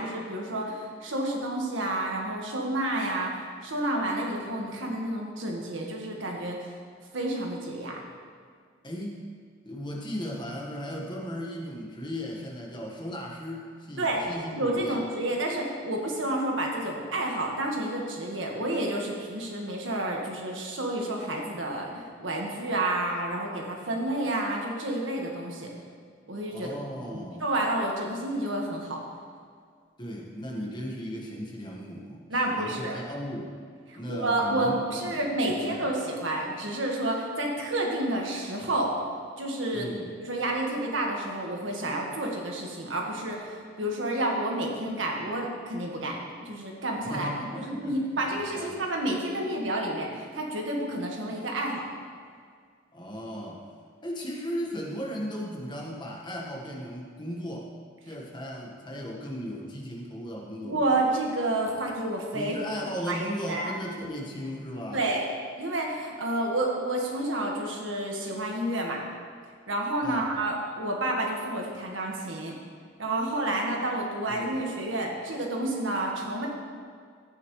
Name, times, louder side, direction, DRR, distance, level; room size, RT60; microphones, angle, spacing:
voice 1, 0.0-6.6 7.1-8.0 14.0-14.2 14.5-25.7 26.3-26.7 27.1-29.0 32.3-33.0 33.9-38.9 39.4-39.9 40.2-47.3 47.6-51.8 60.6-62.5 63.1-63.7 64.9-65.3 65.6-69.0 69.7-72.5 73.0-76.5, right 1 dB, 80° right, 0 dB, 1.7 m, -30 dB
voice 2, 8.8-9.3 9.6-15.0 26.5-27.5 30.0-33.6 34.0-35.0 35.5-35.9 39.7-40.1 47.1-48.7 52.9-53.6 54.0-57.7 58.0-60.9 62.3-65.0 70.0-70.3 74.3-74.6, equal, 25° left, -2 dB, 1.5 m, -36 dB
14.5 x 9.0 x 3.2 m, 2.1 s
head